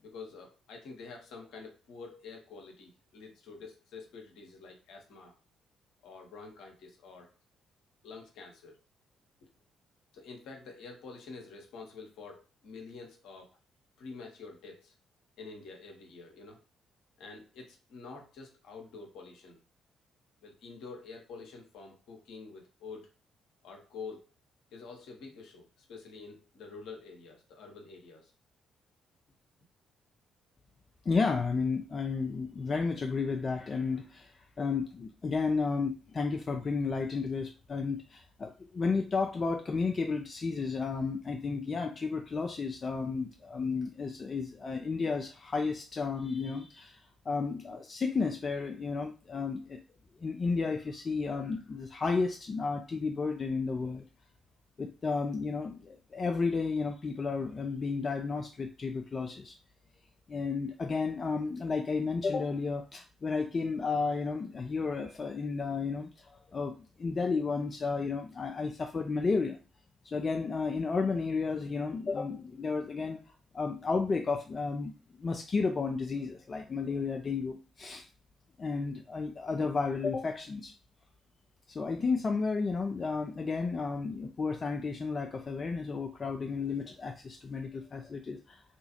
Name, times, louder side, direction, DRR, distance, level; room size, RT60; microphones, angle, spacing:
voice 1, 0.0-5.3 6.0-7.3 8.0-8.8 10.1-13.5 14.0-14.9 15.4-16.6 17.2-19.6 20.4-23.1 23.6-24.2 24.7-28.3, left 4 dB, 60° left, 2 dB, 0.7 m, -47 dB
voice 2, 31.1-47.0 47.3-49.8 50.2-54.0 54.8-59.5 60.3-69.6 70.0-73.2 73.5-74.9 75.2-78.1 78.6-80.7 81.7-88.6, left 4 dB, 35° left, 3 dB, 0.3 m, -32 dB
2.8 x 2.3 x 2.8 m, 0.35 s
figure-of-eight pair, 40°, 0 cm